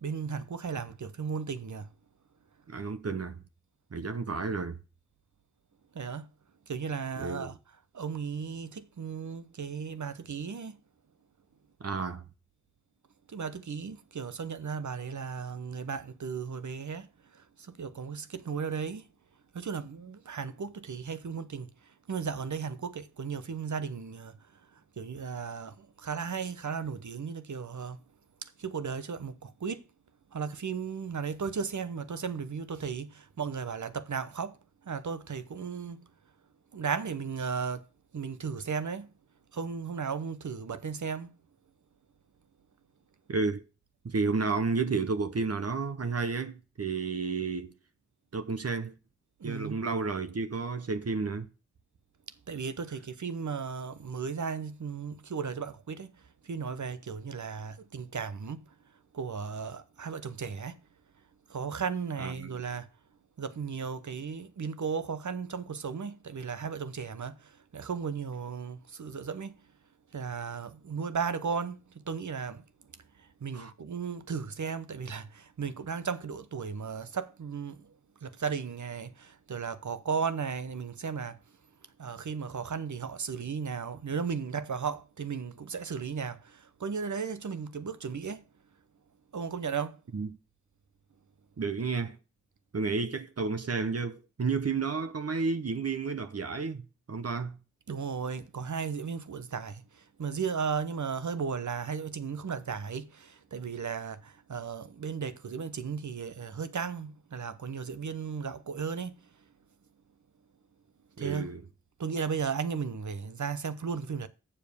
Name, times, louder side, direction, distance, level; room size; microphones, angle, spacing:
voice 1, 0.0-1.9 5.9-6.3 6.7-7.6 7.9-10.8 13.3-19.1 19.5-28.0 28.4-29.8 30.3-36.1 36.7-37.9 38.1-39.1 39.5-41.4 49.4-49.8 52.5-60.8 61.5-62.9 63.4-69.7 70.1-72.6 73.1-81.4 82.0-88.4 89.3-90.0 97.9-109.3 111.2-111.5 112.0-114.3, right 6 dB, 75° right, 1.0 m, -35 dB
voice 2, 2.7-3.4 3.9-4.8 7.2-7.5 11.8-12.2 43.3-43.7 44.0-47.7 48.3-48.9 49.4-51.5 62.2-62.6 73.5-73.7 90.1-90.3 91.6-92.2 92.7-97.6 111.2-111.6, right 4 dB, 55° right, 0.9 m, -31 dB
7.3 x 7.2 x 6.9 m
cardioid pair, 45°, 30 cm